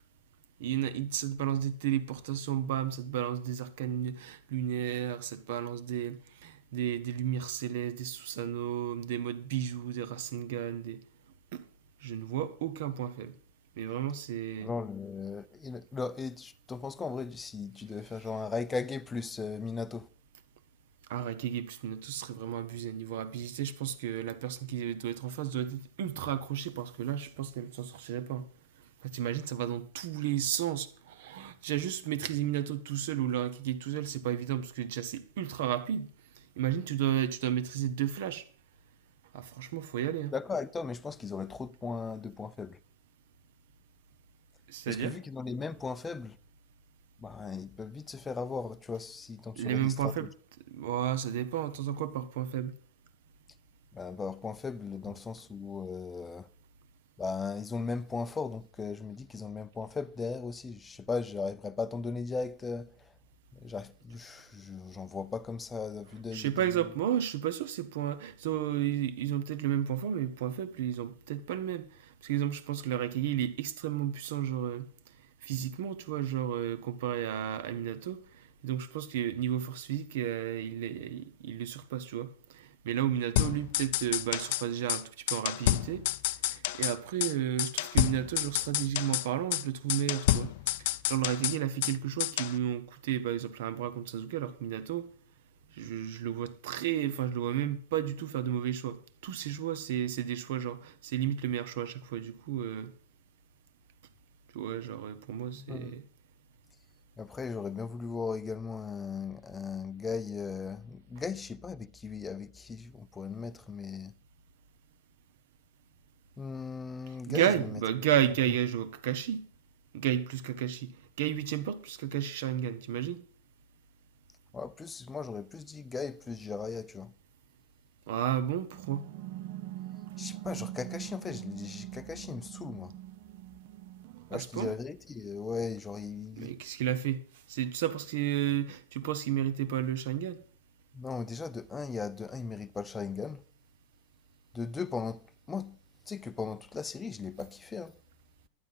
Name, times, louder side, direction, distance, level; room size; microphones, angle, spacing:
voice 1, 0.6-11.0 11.5-11.6 12.0-13.3 13.8-14.7 21.1-28.5 29.0-36.1 36.6-38.4 39.3-40.3 44.7-45.2 49.6-50.3 50.7-52.8 66.3-71.9 72.2-74.9 75.4-78.2 78.6-86.1 86.5-90.5 91.0-95.1 95.7-102.9 104.5-106.0 117.3-119.5 119.9-120.9 121.2-123.2 128.1-129.1 134.3-134.7 136.4-140.4, right 10 dB, 70° right, 1.2 m, -32 dB
voice 2, 14.6-20.1 40.3-42.8 44.9-46.4 47.2-50.3 53.9-56.5 57.2-63.1 63.5-66.9 105.5-106.0 107.2-114.1 116.4-117.8 124.5-127.1 130.2-133.0 134.3-136.5 140.9-143.4 144.5-145.8 146.1-147.9, left 5 dB, 10° left, 0.5 m, -37 dB
sound 1, 83.4-84.6 84.9-85.0 85.3-87.0 87.2-87.3 87.6-89.3 89.5-89.6 89.9-91.9 92.2-92.5, left 16 dB, 60° left, 0.5 m, -29 dB
sound 2, 128.7-134.4, right 14 dB, 50° right, 0.6 m, -43 dB
11.5 x 9.7 x 5.6 m
supercardioid pair, 160°, 0 cm